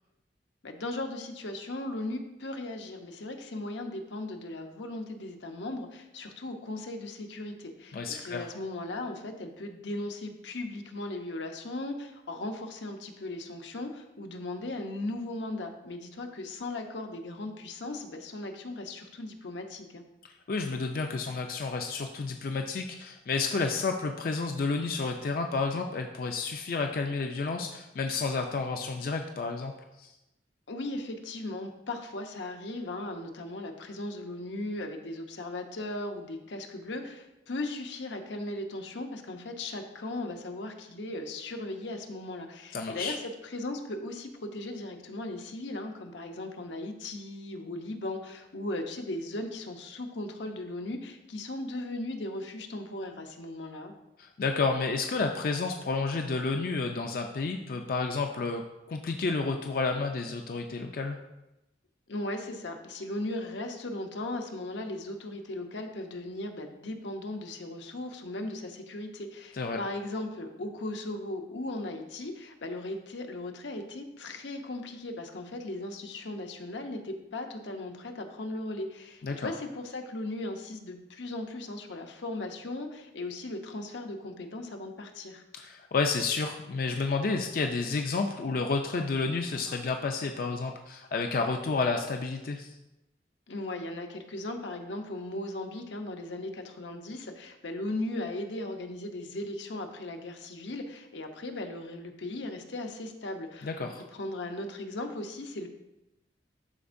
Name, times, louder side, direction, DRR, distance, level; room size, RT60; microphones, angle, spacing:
voice 1, 0.6-20.0 30.7-53.9 62.1-85.4 93.5-105.7, left 2 dB, 85° left, 4 dB, 0.8 m, -37 dB
voice 2, 7.9-8.5 20.5-29.7 30.0-30.1 42.7-43.2 54.2-58.6 58.9-61.2 69.6-69.8 79.2-79.5 85.5-92.7 103.6-104.0, left 4 dB, 50° left, 4 dB, 0.4 m, -30 dB
12.5 x 4.3 x 2.6 m, 0.94 s
head